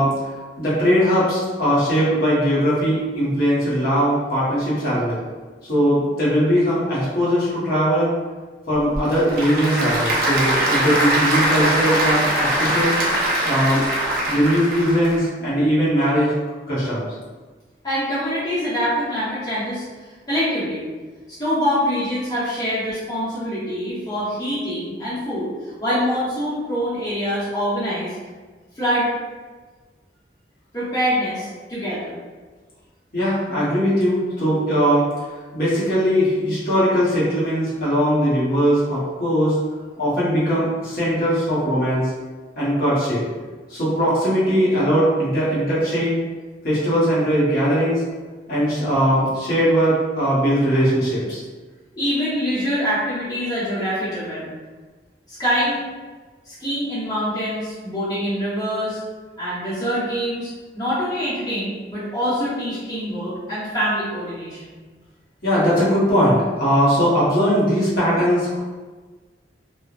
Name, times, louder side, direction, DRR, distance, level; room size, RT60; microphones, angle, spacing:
voice 1, 0.0-5.2 5.7-8.1 8.7-13.0 13.4-13.8 14.2-16.3 16.7-17.0 33.1-35.0 35.5-39.6 40.0-42.1 42.5-43.2 43.7-46.2 46.6-48.0 48.5-51.4 65.4-68.6, equal, 55° left, -9 dB, 1.0 m, -20 dB
Applause / Crowd, 8.7-15.2, right 1 dB, 55° right, 0.6 m, -21 dB
voice 2, 17.8-19.8 20.3-20.9 21.4-28.2 28.7-29.1 30.7-32.2 52.0-54.5 55.3-55.8 56.4-59.0 59.4-64.7, equal, 20° left, -11 dB, 0.9 m, -24 dB
3.1 x 2.1 x 2.4 m, 1.4 s
head